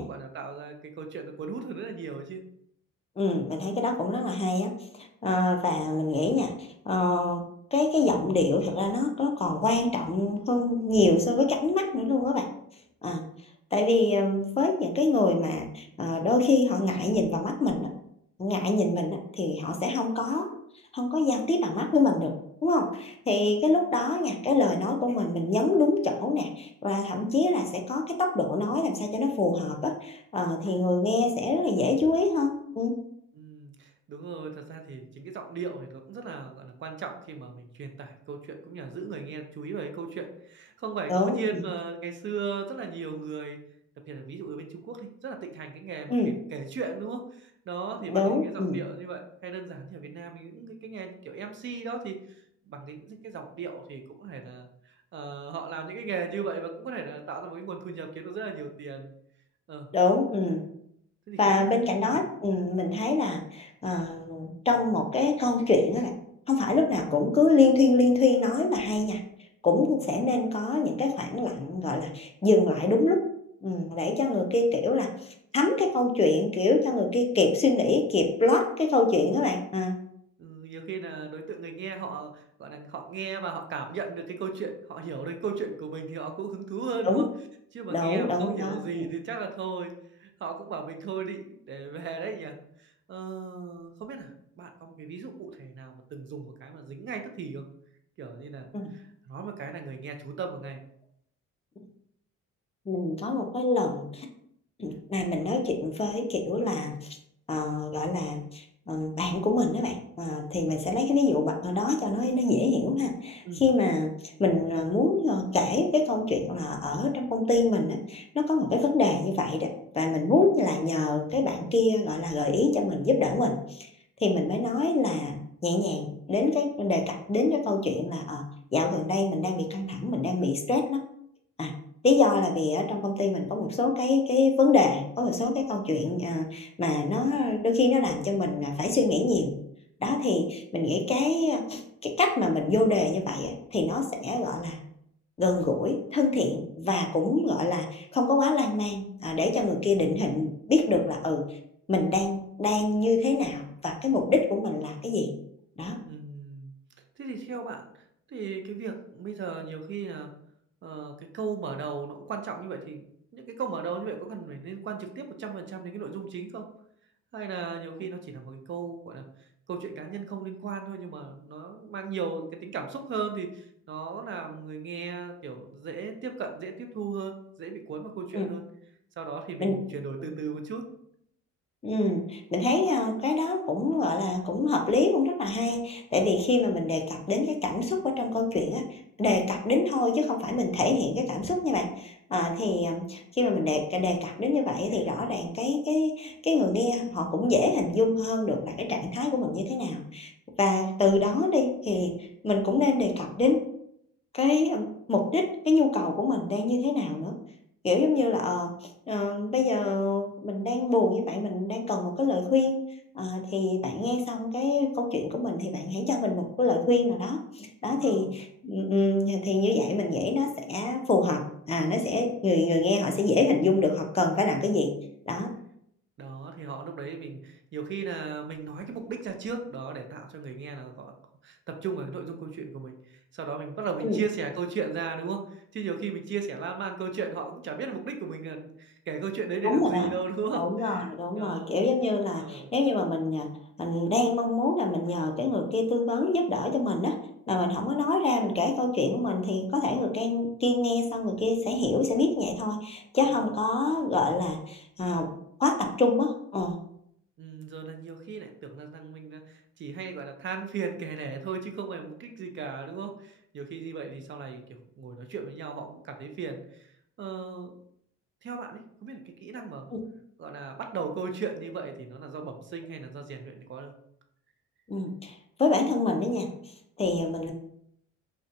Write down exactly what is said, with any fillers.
Gọi là, tạo ra cái câu chuyện nó cuốn hút hơn rất là nhiều ấy chứ. Ừm, mình thấy cái đó cũng rất là hay á. Ờ, và mình nghĩ nha, ờ, cái cái giọng điệu thật ra nó nó còn quan trọng hơn nhiều so với cái ánh mắt nữa luôn á bạn. À, tại vì, ờ, với những cái người mà, ờ, đôi khi họ ngại nhìn vào mắt mình á, ngại nhìn mình á, thì họ sẽ hông có hông có giao tiếp bằng mắt với mình được, đúng hông? Thì cái lúc đó nha, cái lời nói của mình mình nhấn đúng chỗ nè, và thậm chí là sẽ có cái tốc độ nói làm sao cho nó phù hợp á, ờ, thì người nghe sẽ rất là dễ chú ý hơn. Ừm. Ừm, đúng rồi. Thật ra thì chính cái giọng điệu thì nó cũng rất là, gọi là, quan trọng khi mà mình truyền tải câu chuyện cũng như là giữ người nghe chú ý vào cái câu chuyện. Không phải ngẫu Đúng, nhiên ừm. mà ngày xưa rất là nhiều người, đặc biệt là ví dụ ở bên Trung Quốc đi, rất là thịnh hành cái nghề mà kể Ừm. kể chuyện, đúng không? Đó, thì bằng những Đúng, cái giọng ừm. điệu như vậy. Hay đơn giản như ở Việt Nam mình những cái cái nghề như kiểu M-C đó, thì bằng cái những cái giọng điệu thì cũng có thể là, ờ, họ làm những cái nghề như vậy và cũng có thể là tạo ra một cái nguồn thu nhập kiếm được rất là nhiều tiền. Ờ. Đúng, ừm. Thế thì không biết Và là bên cạnh đó, ừm. ừm, mình thấy là, ờ, trong một cái câu chuyện á bạn, hông phải lúc nào cũng cứ liên thuyên, liên thuyên nói là hay nha, cũng sẽ nên có những cái khoảng lặng, gọi là, dừng lại đúng lúc, ừm, để cho người kia, kiểu là, thấm cái câu chuyện, kiểu, cho người kia kịp suy nghĩ, kịp plot cái câu chuyện á bạn, à. Ừ, nhiều khi nà đối tượng người nghe họ, gọi nà, họ nghe và họ cảm nhận được cái câu chuyện, họ hiểu được cái câu chuyện của mình thì họ cũng hứng thú hơn, đúng Đúng, không? Chứ mà nghe đúng, mà không đúng, hiểu đó, gì ừm. thì chắc là thôi, họ cũng bảo mình thôi đi, để về đấy nhỉ? Ờ, không biết nà bạn có một cái ví dụ cụ thể nào mà từng dùng một cái mà dính ngay tức thì không? Kiểu như nà, Ừm. nói một cái là người nghe chú tâm vào ngay. Mình có một cái lần mà mình nói chuyện với, kiểu là, ờ, gọi là, ờ, bạn của mình á bạn, ờ, thì mình sẽ lấy cái ví dụ bạn hồi đó cho nó nó dễ hiểu ha. Ừm. Khi mà mình, ờ, muốn, ờ, kể cái câu chuyện là ở trong công ty mình á, nó có một cái vấn đề như vậy đó, và mình muốn là nhờ cái bạn kia, gọi là, gợi ý cho mình, giúp đỡ mình, thì mình mới nói là nhẹ nhàng đến cái đề cập đến cái câu chuyện là, ờ, dạo gần đây mình đang bị căng thẳng, mình đang bị stress lắm. À, lý do là vì ở trong công ty mình có một số cái cái vấn đề, có một số cái câu chuyện, ờ, mà nó đôi khi nó làm cho mình, à, phải suy nghĩ nhiều. Đó, thì mình nghĩ cái, a, cái cách mà mình vô đề như vậy á, thì nó sẽ, gọi là, gần gũi, thân thiện và cũng, gọi là, không có quá lan man, à, để cho người kia định hình biết được là, ừ, mình đang đang như thế nào và cái mục đích của mình là cái gì. Đó. Ừm. Thế thì theo bạn thì cái việc bây giờ nhiều khi nà, ờ, cái câu mở đầu nó cũng quan trọng như vậy, thì những cái câu mở đầu như vậy có cần phải liên quan trực tiếp một trăm phần trăm đến cái nội dung chính không? Hay nà nhiều khi nó chỉ là một cái câu, gọi là, câu chuyện cá nhân không liên quan thôi, nhưng mà nó mang nhiều cái tính cảm xúc hơn thì nó làm người nghe, kiểu, dễ tiếp cận, dễ tiếp thu hơn, dễ bị cuốn vào câu chuyện Ừm. hơn, sau đó thì Mình mình chuyển đổi từ từ một chút? Ừm, mình thấy, ơ, cái đó cũng, gọi là, cũng hợp lý, cũng rất là hay. Tại vì khi mà mình đề cập đến cái cảm xúc ở trong câu chuyện á, đề cập đến thôi chứ không phải mình thể hiện cái cảm xúc nha bạn. Ờ, thì, ừm, khi mà mình đề c đề cập đến như vậy á thì rõ ràng cái cái cái người nghe họ cũng dễ hình dung hơn được là cái trạng thái của mình như thế nào. Và từ đó đi thì mình cũng nên đề cập đến cái, ưm, mục đích, cái nhu cầu của mình đang như thế nào nữa. Kiểu giống như là, ờ, ờ, bây giờ mình đang buồn như vậy, mình đang cần một cái lời khuyên, ờ, thì bạn nghe xong cái câu chuyện của mình thì bạn hãy cho mình một cái lời khuyên nào đó. Đó, thì, Ờ. ừm, ừm, thì như vậy mình nghĩ nó sẽ phù hợp, à, nó sẽ người người nghe họ sẽ dễ hình dung được họ cần phải làm cái gì. Đó. Đó, thì họ lúc đấy mình nhiều khi nà mình nói cái mục đích ra trước, đó, để tạo cho người nghe là họ tập trung vào cái nội dung câu chuyện của mình. Sau đó mình bắt đầu mình Ừm. chia sẻ câu chuyện ra, đúng không? Chứ nhiều khi mình chia sẻ lan man câu chuyện họ cũng chả biết là mục đích của mình là kể câu chuyện đấy để Đúng làm rồi gì đó. đâu, đúng không? Đúng rồi, đúng rồi. Đó, Kiểu giống như là, ờ. nếu như mà mình, ờ, mình đang mong muốn là mình nhờ cái người kia tư vấn giúp đỡ cho mình á, mà mình hổng có nói ra, mình kể câu chuyện của mình thì có thể người can kia nghe xong người kia sẽ hiểu, sẽ biết vậy thôi, chứ hông có, gọi là, ờ, quá tập trung á. Ờ. Ừm, rồi nà nhiều khi lại tưởng là rằng mình nà chỉ hay, gọi là, than phiền kể lể thôi chứ không phải mục đích gì cả, đúng không? Nhiều khi như vậy thì sau này, kiểu, ngồi nói chuyện với nhau họ cũng cảm thấy phiền. Ờ, theo bạn ấy, không biết là cái kỹ năng mà, Ừm. gọi nà, bắt đầu câu chuyện như vậy thì nó là do bẩm sinh hay nà do rèn luyện có được? Ừm, với bản thân mình á nha, thì, ờ, mình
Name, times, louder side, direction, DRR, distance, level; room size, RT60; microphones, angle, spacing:
voice 1, 0.0-2.4 33.3-43.6 44.1-52.2 52.6-59.1 59.7-59.9 61.3-62.2 69.7-70.0 80.4-87.3 87.7-97.6 98.2-98.7 98.9-100.8 104.9-105.0 113.4-113.6 156.0-156.7 157.2-157.9 158.3-160.4 160.8-163.1 163.3-166.7 167.3-169.2 169.7-178.6 179.2-180.9 192.3-192.5 217.9-218.3 226.2-231.1 231.4-241.7 242.4-242.7 253.3-253.4 257.4-264.6 265.0-267.7 268.4-269.9 270.4-273.9, right 5 dB, 40° right, 5 dB, 0.4 m, -36 dB
voice 2, 3.2-4.7 5.0-7.4 7.7-12.5 13.0-13.2 13.7-17.9 18.4-20.5 20.9-22.3 22.6-32.9 41.1-41.6 46.1-46.3 48.1-48.8 59.9-60.6 61.4-66.2 66.5-69.2 69.6-73.2 73.6-80.0 87.1-87.2 87.9-89.1 98.7-98.9 102.9-104.3 104.8-106.9 107.5-119.7 119.9-123.9 124.2-128.4 128.7-131.0 131.6-131.7 132.0-139.5 140.0-144.8 145.4-151.4 151.9-155.3 155.8-156.0 178.3-178.5 179.6-179.8 181.8-200.3 200.6-203.6 204.3-207.3 207.8-208.7 209.1-212.8 213.1-221.4 221.7-224.9 225.3-225.5 234.0-234.2 239.6-240.1 240.5-243.5 243.8-247.2 247.5-255.3 255.6-256.8 269.9-270.0 274.9-276.5 277.0-277.5, left 3 dB, 20° left, 4 dB, 0.4 m, -26 dB
2.6 x 2.2 x 2.5 m, 0.70 s
cardioid pair, 90°, 30 cm